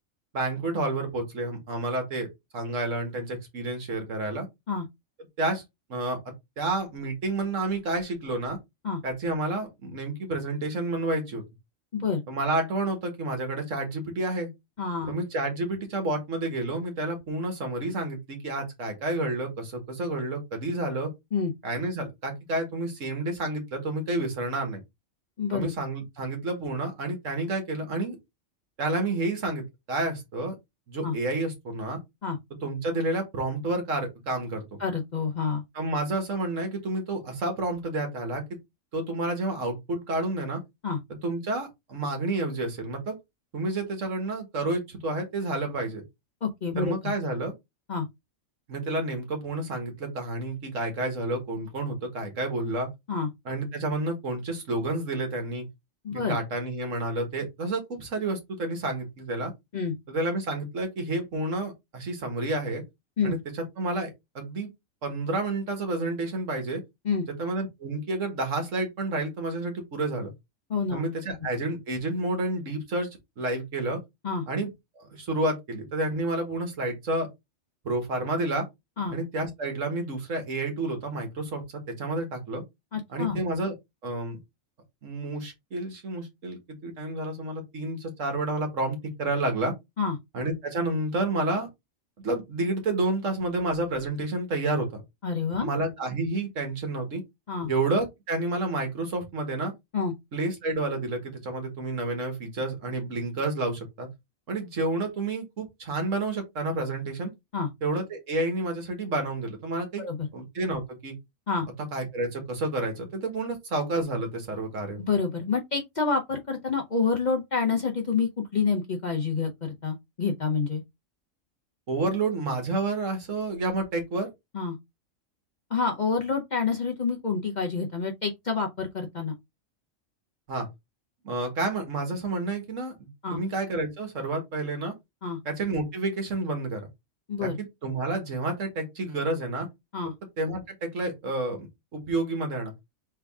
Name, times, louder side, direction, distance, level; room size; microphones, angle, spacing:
voice 1, 0.3-2.3 2.5-4.5 5.4-5.6 5.9-8.6 9.0-11.4 12.3-14.5 15.1-21.1 21.6-24.8 25.5-28.2 28.8-30.6 30.9-32.0 32.6-34.6 35.8-38.4 38.9-40.6 41.2-43.2 43.5-46.0 46.8-47.5 48.7-52.9 53.5-55.7 56.1-59.5 60.1-62.8 63.2-63.4 63.8-64.7 65.0-66.8 67.4-70.3 70.9-73.1 73.4-74.0 74.5-74.7 75.0-77.3 77.9-78.7 79.1-81.6 81.9-82.6 83.1-83.7 84.0-84.4 85.0-89.7 90.3-91.7 92.2-94.9 95.6-97.2 97.7-99.7 100.3-104.1 104.5-107.3 107.8-110.0 110.3-111.1 111.9-115.0 121.9-124.3 130.5-130.7 131.2-134.9 135.5-136.8 137.4-137.5 137.8-139.7 140.4-142.7, right 2 dB, 70° right, 1.8 m, -30 dB
voice 2, 14.8-15.1 21.3-21.5 25.4-25.7 31.0-31.1 32.2-32.4 34.8-35.6 40.8-41.0 46.4-47.1 47.9-48.1 53.1-53.3 56.0-56.3 59.7-59.9 63.2-63.3 67.0-67.3 70.7-71.0 74.2-74.4 79.0-79.2 82.9-83.4 90.0-90.2 95.2-95.7 97.5-97.7 99.9-100.1 107.5-107.7 110.0-110.3 111.5-111.7 115.0-120.8 124.5-124.8 125.7-129.3 133.2-133.4 135.2-135.4 137.3-137.6 139.9-140.1, left 5 dB, 45° left, 0.7 m, -28 dB
3.6 x 3.4 x 3.5 m
omnidirectional pair, 1.4 m